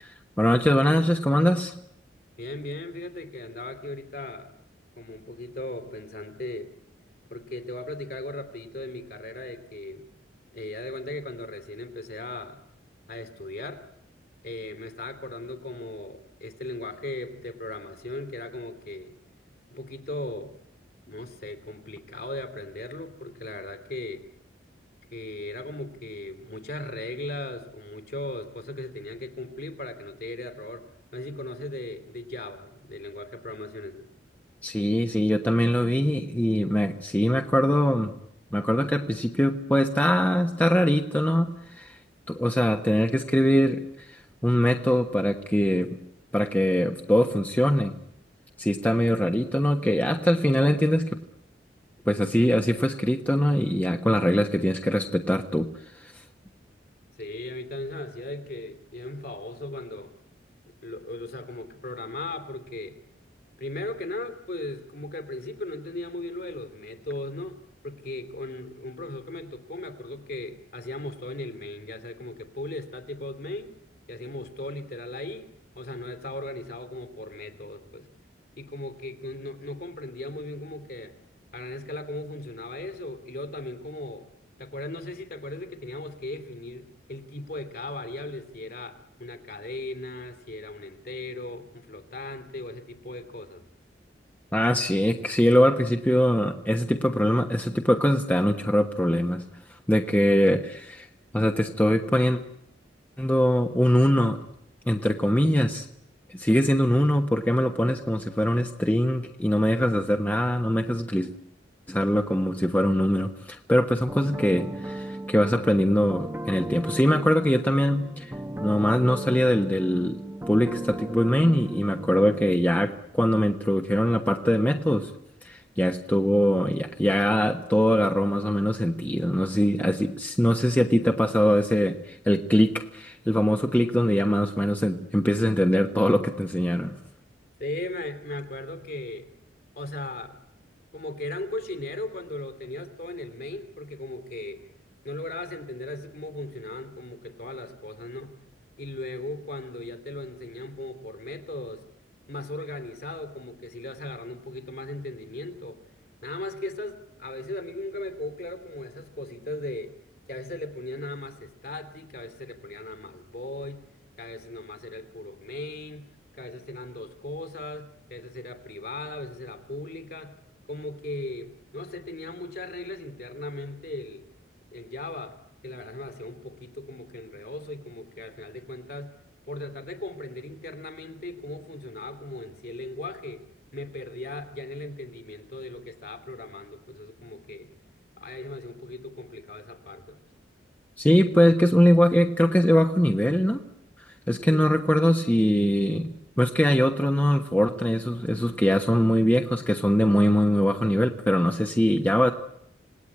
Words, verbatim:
Buenas noches, buenas noches, ¿cómo andas? Bien, bien, fíjate que andaba aquí ahorita como un poquito pensante, porque te voy a platicar algo rapidito de mi carrera, de que eh, ya de cuenta que cuando recién empecé a, a estudiar, eh, me estaba acordando como este lenguaje de programación que era como que un poquito, no sé, complicado de aprenderlo, porque la verdad que, que era como que muchas reglas o muchas cosas que se tenían que cumplir para que no te diera error. No sé si conoces de, de Java, del lenguaje de programación ese. Sí, sí, yo también lo vi y me, sí me acuerdo, me acuerdo que al principio pues está, está rarito, ¿no? Tú- O sea, tener que escribir un método para que, para que todo funcione. Sí está medio rarito, ¿no? Que ya hasta el final entiendes que pues así, así fue escrito, ¿no? Y ya con las reglas que tienes que respetar tú. Sí, a mí también se me hacía de que bien enfadoso cuando, lo- o sea, como que programaba, porque primero que nada, pues como que al principio no entendía muy bien lo de los métodos, ¿no? Porque con un profesor que me tocó, me acuerdo que hacíamos todo en el main, ya sea como que public static out main, y hacíamos todo literal ahí, o sea, no estaba organizado como por métodos, pues. Y como que no, no comprendía muy bien como que a gran escala cómo funcionaba eso, y luego también como ¿te acuerdas? No sé si te acuerdas de que teníamos que definir el tipo de cada variable, si era una cadena, si era un entero, un flotante o ese tipo de cosas. Ah, sí, sí, luego al principio ese tipo de problemas, ese tipo de cosas te dan un chorro de problemas. De que, o sea, te estoy poniendo un uno entre comillas. Sigue siendo un uno. ¿Por qué me lo pones como si fuera un string y no me dejas hacer nada? No me dejas utilizarlo como si fuera un número. Pero pues son cosas que, que vas aprendiendo en el tiempo. Sí, me acuerdo que yo también nomás no salía del, del Public Static Void Main y, y me acuerdo que ya cuando me introdujeron en la parte de métodos, ya estuvo, ya, ya todo agarró más o menos sentido. No sé si, así, no sé si a ti te ha pasado ese, el clic, el famoso clic donde ya más o menos en- empiezas a entender todo lo que te enseñaron. Sí, me, me acuerdo que, o sea, como que era un cochinero cuando lo tenías todo en el main, porque como que no lograbas entender así cómo funcionaban como que todas las cosas, ¿no? Y luego cuando ya te lo enseñan como por métodos más organizado, como que sí le vas agarrando un poquito más de entendimiento. Nada más que estas, a veces a mí nunca me quedó claro como esas cositas de que a veces le ponían nada más static, a veces le ponían nada más void, que a veces nomás era el puro main, que a veces eran dos cosas, que a veces era privada, a veces era pública, como que, no sé, tenía muchas reglas internamente el, el Java, que la verdad me hacía un poquito como que enredoso y como que al final de cuentas, por tratar de comprender internamente cómo funcionaba como en sí el lenguaje, me perdía ya en el entendimiento de lo que estaba programando, pues eso como que, ay, se me hacía un poquito complicado esa parte, pues. Sí, pues que es un lenguaje, creo que es de bajo nivel, ¿no? Es que no recuerdo si, pues que hay otros, ¿no? El Fortran, esos, esos que ya son muy viejos, que son de muy, muy, muy bajo nivel, pero no sé si Java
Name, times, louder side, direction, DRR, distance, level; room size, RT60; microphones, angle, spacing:
voice 1, 0.4-1.7 34.6-38.1 38.5-41.5 41.8-41.9 42.3-43.8 44.4-46.0 46.3-48.0 48.6-51.0 52.0-55.7 94.5-99.4 99.9-101.1 101.3-102.4 103.2-104.4 104.9-105.9 106.3-111.3 111.9-118.3 118.6-120.2 120.5-125.1 125.4-136.9 191.0-193.6 194.3-202.3, equal, 10° left, 5 dB, 1.2 m, -22 dB
voice 2, 2.4-4.5 5.0-6.7 7.3-10.0 10.5-12.6 13.1-13.8 14.4-19.2 19.7-20.5 21.1-24.2 25.1-30.9 31.1-34.1 57.2-60.1 60.7-63.0 63.6-73.8 74.1-75.5 75.7-78.1 78.6-81.1 81.5-84.3 84.6-93.6 137.6-139.3 139.8-140.4 140.9-144.6 145.0-148.4 148.8-151.8 152.3-155.8 156.2-159.9 160.3-163.9 164.2-170.3 170.7-174.3 174.7-175.4 175.6-179.1 179.5-183.5 183.7-187.7 188.2-190.2 194.5-194.7, left 2 dB, 55° left, 8 dB, 3.0 m, -37 dB
sound 1, 114.1-122.6, right 1 dB, 10° right, 1.0 m, -36 dB
27.0 x 19.0 x 9.7 m, 0.80 s
head